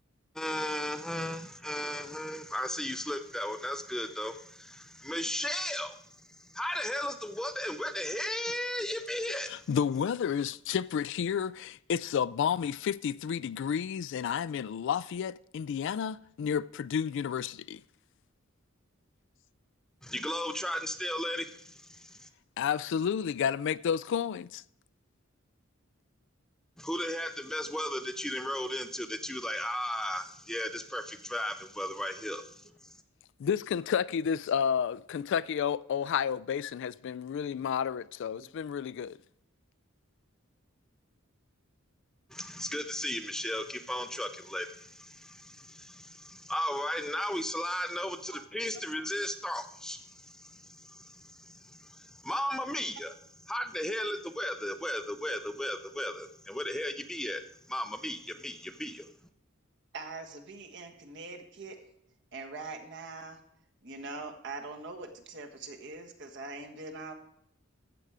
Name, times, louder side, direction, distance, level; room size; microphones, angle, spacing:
voice 1, 0.3-9.5 20.0-22.3 26.8-33.0 42.3-53.1 53.5-57.4 57.7-59.1, left 1 dB, 5° left, 0.5 m, -35 dB
voice 2, 9.5-17.8 22.6-24.6 33.4-39.2, left 7 dB, 65° left, 0.3 m, -31 dB
voice 3, 59.9-61.8 62.3-63.4 63.8-67.1, right 3 dB, 60° right, 1.6 m, -42 dB
13.5 x 7.8 x 4.9 m
head